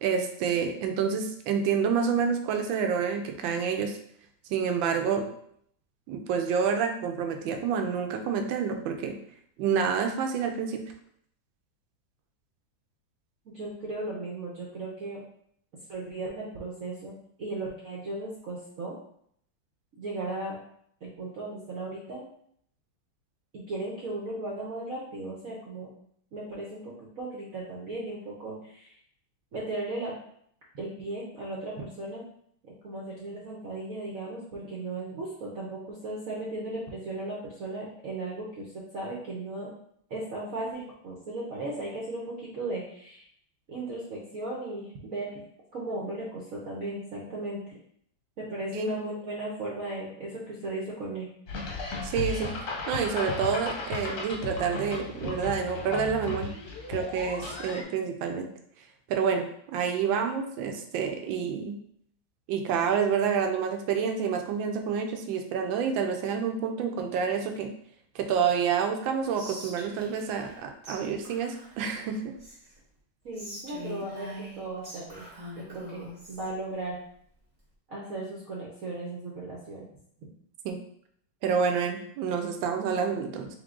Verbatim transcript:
Este, entonces entiendo más o menos cuál es el error en el que caen ellos. Sin embargo, pues yo, ¿verdad? Comprometía como a nunca cometerlo, porque nada es fácil al principio. Yo creo lo mismo, yo creo que se olvidan del proceso y de lo que a ellos les costó llegar a el punto donde están ahorita y quieren que uno lo haga más rápido, o sea, como me parece un poco hipócrita también y un poco meterle la- el pie a la otra persona, eh, como hacerse una zancadilla, digamos, porque no es justo, tampoco usted está metiéndole presión a una persona en algo que usted sabe que no es tan fácil como a usted le parece, hay que hacer un poquito de introspección y ver cómo a uno le costó también exactamente. Me parece una Sí, muy buena forma de eso que usted hizo con él. sí, sí. No, y sobre todo eh, y tratar de, ¿verdad? De no perder la memoria. Creo que es eh, principalmente. Pero bueno, ahí vamos, este, y, y cada vez, ¿verdad? Ganando más experiencia y más confianza con ellos y esperando y tal vez en algún punto encontrar eso que, que todavía buscamos o acostumbrarnos tal vez a, a, a vivir sin eso. Sí, no, pero va a ver que todo va a estar bien. Yo creo que va a lograr hacer sus conexiones y sus relaciones. Sí. Pero bueno, eh, nos estamos hablando entonces.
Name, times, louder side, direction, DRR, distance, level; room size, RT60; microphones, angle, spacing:
voice 1, 0.0-4.0 4.5-5.2 6.1-9.1 9.6-10.8 48.7-48.9 52.0-56.5 56.9-58.5 59.1-61.8 62.5-67.7 68.1-72.3 80.6-80.8 81.4-83.5, right 6 dB, 75° right, 5 dB, 1.3 m, -28 dB
voice 2, 13.4-15.2 15.9-17.1 17.4-18.9 20.0-20.6 21.0-22.2 23.5-25.9 26.3-29.0 29.5-30.1 30.7-32.2 32.8-39.7 40.1-43.2 43.7-45.4 45.7-47.7 48.4-51.3 73.2-75.3 75.6-77.0 77.9-79.9, right 2 dB, 55° right, -4 dB, 1.0 m, -36 dB
sound 1, 51.5-57.8, left 4 dB, 55° left, 1.2 m, -35 dB
Whispering, 69.3-70.6 70.8-71.0 71.2-72.8 73.3-76.5, left 1 dB, 25° right, 0.8 m, -43 dB
3.6 x 3.4 x 3.7 m, 0.66 s
omnidirectional pair, 2.3 m